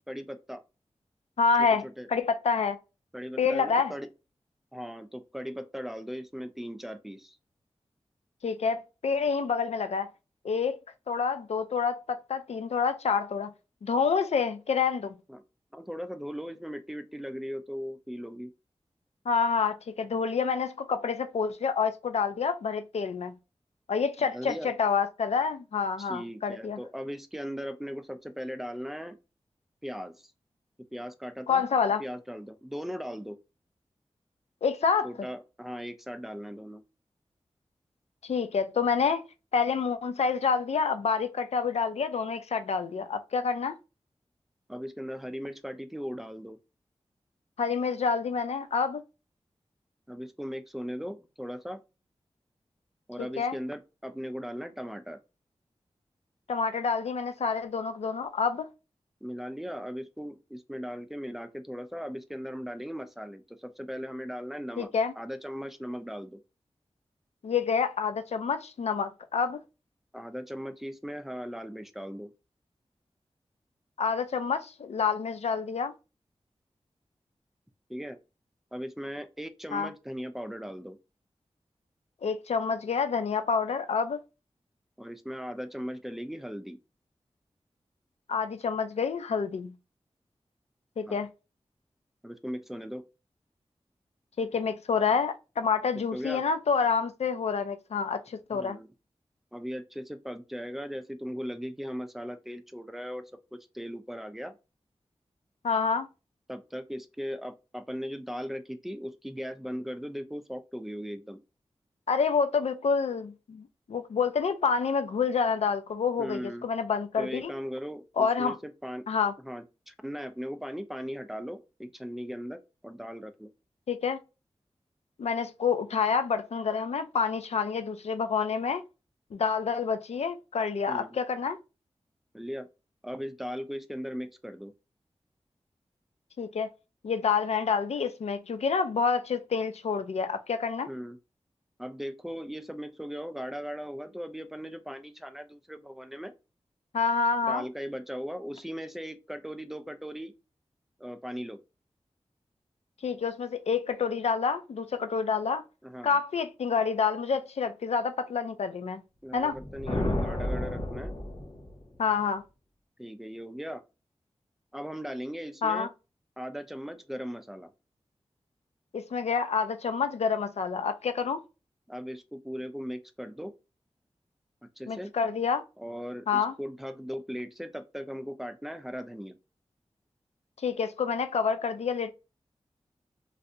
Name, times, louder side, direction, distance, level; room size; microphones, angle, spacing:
voice 1, 0.1-0.6 1.6-2.1 3.1-4.1 4.7-7.4 15.3-15.4 15.7-18.5 24.3-24.7 26.0-29.2 29.8-30.3 30.9-31.6 32.0-33.4 35.0-36.8 44.7-46.6 50.1-51.8 53.1-55.2 59.2-66.4 70.1-72.3 77.9-78.2 78.7-81.0 85.0-86.8 91.1-91.2 92.2-93.0 96.1-96.4 98.5-98.9 99.5-104.6 106.5-111.4 116.2-116.7 117.2-119.1 119.4-123.5 130.9-131.2 132.3-132.7 133.0-134.7 140.9-141.2 141.8-146.3 147.4-150.3 151.0-151.6 155.8-156.2 159.2-161.2 163.0-163.8 164.7-165.9 166.4-167.7 171.9-173.5 174.8-175.1 175.8-179.4, equal, 5° right, 0.4 m, -38 dB
voice 2, 1.4-2.8 3.4-3.9 8.4-10.1 10.4-10.8 11.1-13.5 13.8-15.2 19.3-23.3 23.9-26.8 31.5-32.0 34.6-35.1 38.2-39.2 39.5-43.7 47.6-49.0 53.2-53.6 56.5-58.7 64.8-65.1 67.4-69.6 74.0-75.9 79.7-79.9 82.2-84.2 88.3-89.7 91.0-91.3 94.4-98.8 105.6-106.1 112.1-117.5 118.2-118.6 119.1-119.3 123.9-124.2 125.2-128.8 129.3-131.6 136.4-136.7 137.0-140.9 146.9-147.6 153.0-155.6 156.0-159.0 159.3-159.5 162.0-162.4 165.6-165.9 168.9-171.4 174.9-175.6 176.3-176.5 180.6-182.1, left 5 dB, 85° left, 0.4 m, -28 dB
sound 1, 159.5-161.9, left 1 dB, 65° left, 1.0 m, -32 dB
3.2 x 2.7 x 2.6 m
wide cardioid pair, 100°, 11 cm